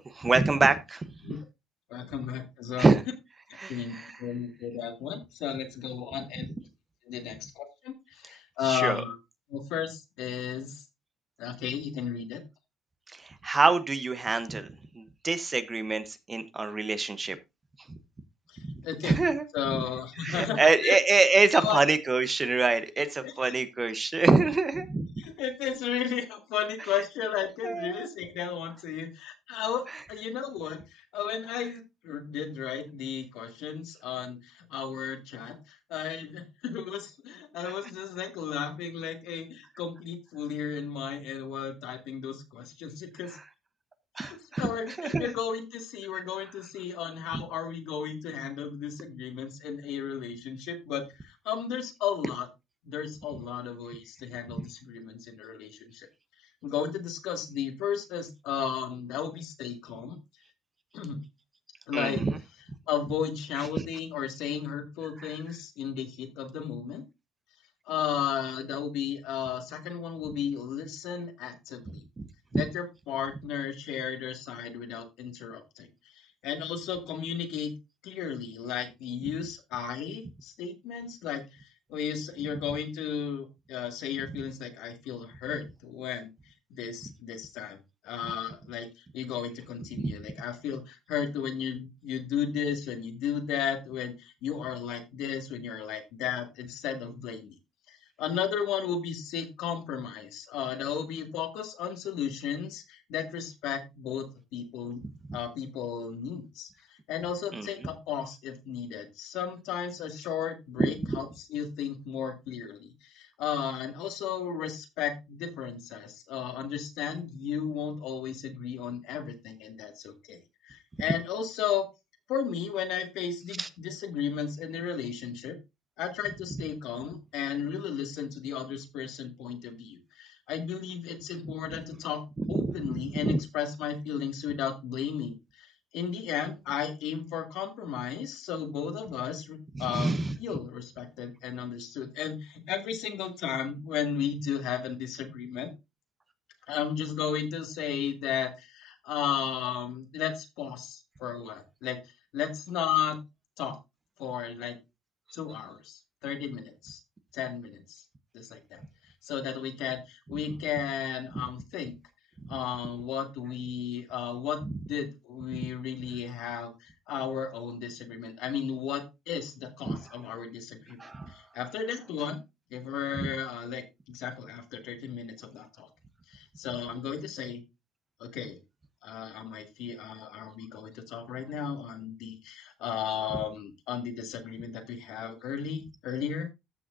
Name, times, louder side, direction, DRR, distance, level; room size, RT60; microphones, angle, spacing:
voice 1, 0.0-1.1 2.8-3.0 3.6-4.1 8.6-9.0 13.1-17.4 17.9-18.0 19.0-19.4 20.2-25.1 27.6-28.1 44.2-44.6 45.0-45.3 61.9-62.3 65.2-65.3 72.5-72.6 90.0-90.1 107.5-107.7 123.6-123.7 132.5-133.4 139.7-140.3 162.4-162.5 164.6-164.7 169.9-170.0 171.0-171.3 173.2-173.3, right 3 dB, 20° right, 12 dB, 0.9 m, -26 dB
voice 2, 1.9-2.9 3.7-6.5 7.1-9.2 9.5-10.8 11.4-12.4 18.5-19.2 19.5-21.0 21.5-21.8 23.2-23.6 25.2-43.4 44.2-52.5 52.8-56.1 56.6-60.2 60.9-61.2 61.9-62.2 62.9-67.0 67.9-72.0 72.5-75.9 76.4-77.7 78.0-81.4 81.9-86.3 86.7-97.5 97.9-105.0 105.3-120.4 120.6-121.9 122.3-125.6 126.0-132.2 132.5-145.7 146.7-152.0 152.3-153.2 153.6-153.8 154.2-154.8 155.3-157.0 157.3-157.8 158.3-158.8 159.2-161.9 162.5-164.6 164.9-171.0 171.3-172.4 172.7-175.9 176.3-177.6 178.2-178.6 179.0-186.5, left 8 dB, 85° left, 4 dB, 2.1 m, -34 dB
14.0 x 6.3 x 2.6 m, 0.23 s
cardioid pair, 145°, 0 cm